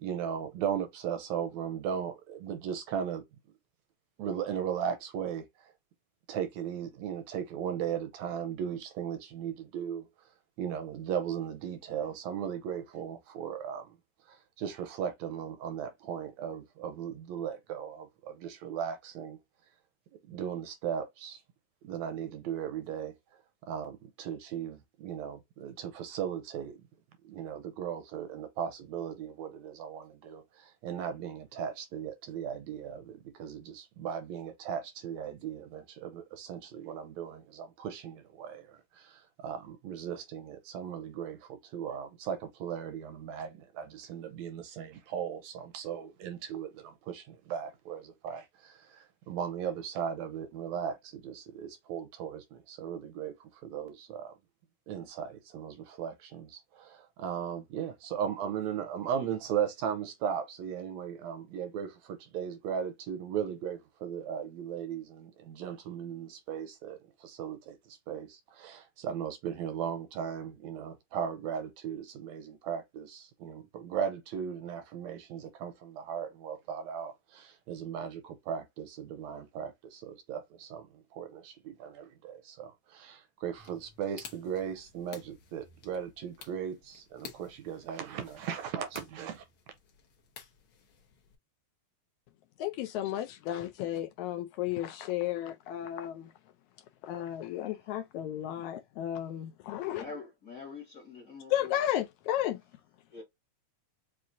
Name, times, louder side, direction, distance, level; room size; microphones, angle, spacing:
voice 1, 0.0-3.2 4.2-5.7 6.3-10.1 10.6-14.0 14.3-19.4 20.3-21.4 21.8-23.1 23.7-26.8 27.2-54.3 54.9-89.5, right 8 dB, 75° right, 1.8 m, -37 dB
sound 1, 83.6-91.3, left 6 dB, 55° left, 1.6 m, -53 dB
voice 2, 92.6-96.3 97.0-100.0 101.5-102.6, left 12 dB, 80° left, 1.8 m, -33 dB
voice 3, 99.9-101.7 103.1-103.2, left 4 dB, 40° left, 1.3 m, -45 dB
5.6 x 2.7 x 2.5 m
omnidirectional pair, 3.6 m